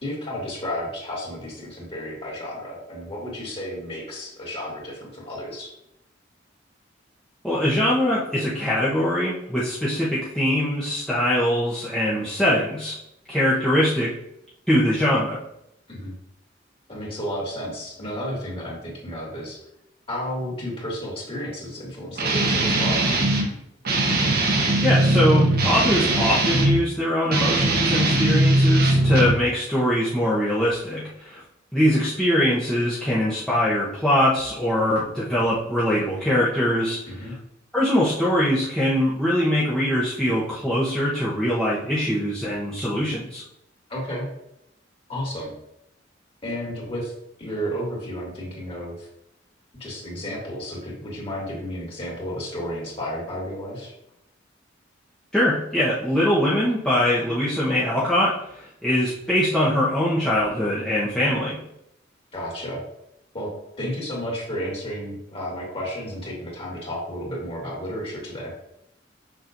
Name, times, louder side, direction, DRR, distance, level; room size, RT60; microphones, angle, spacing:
voice 1, 0.0-5.7 15.9-16.1 16.9-19.6 20.1-23.0 37.1-37.3 43.9-44.3 45.1-45.5 46.4-47.1 47.4-49.1 49.7-53.9 62.3-62.8 63.3-68.5, equal, 30° left, -5 dB, 2.7 m, -32 dB
voice 2, 7.4-13.0 13.3-14.2 14.7-15.4 24.8-31.4 31.7-37.0 37.7-43.4 55.3-61.6, equal, 5° left, -10 dB, 1.1 m, -22 dB
Guitar, 22.2-23.5 23.9-26.8 27.3-29.4, right 2 dB, 55° right, 1.2 m, -20 dB
7.2 x 6.2 x 2.6 m, 0.81 s
head